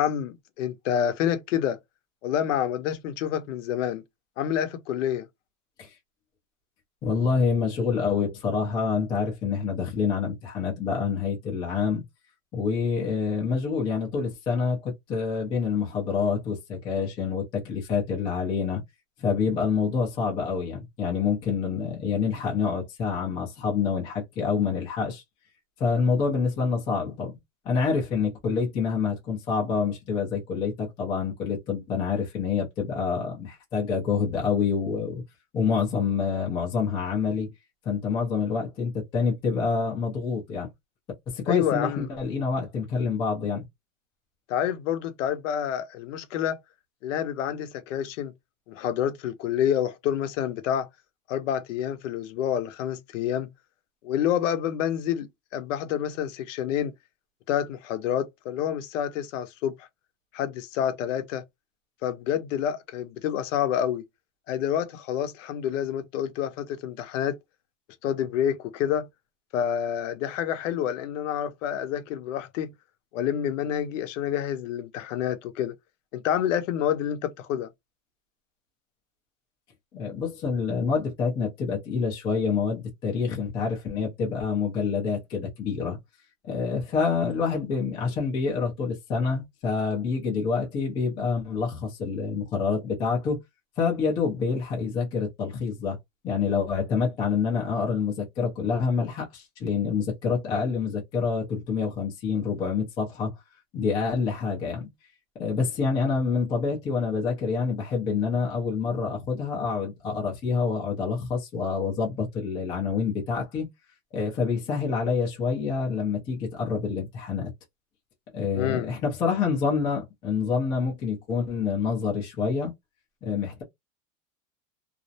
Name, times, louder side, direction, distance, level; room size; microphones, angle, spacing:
voice 1, 0.0-1.8 2.2-4.0 4.4-5.3 27.9-28.0 41.5-42.1 44.5-46.6 47.0-48.3 48.7-50.9 51.3-53.5 54.0-56.9 57.5-59.9 60.3-61.4 62.0-64.0 64.5-67.4 68.0-69.1 69.5-72.7 73.1-75.7 76.1-77.7 118.6-118.9, left 10 dB, 70° left, 0.7 m, -28 dB
voice 2, 7.0-12.0 12.5-18.8 19.2-25.2 25.8-27.4 27.6-35.2 35.5-37.5 37.9-40.7 41.3-43.6 79.9-86.0 86.4-93.4 93.8-96.0 96.2-103.3 103.7-104.9 105.4-113.7 114.1-117.5 118.3-122.7 123.2-123.6, left 5 dB, 15° left, 0.4 m, -27 dB
2.4 x 2.0 x 2.6 m
supercardioid pair, 165°, 40 cm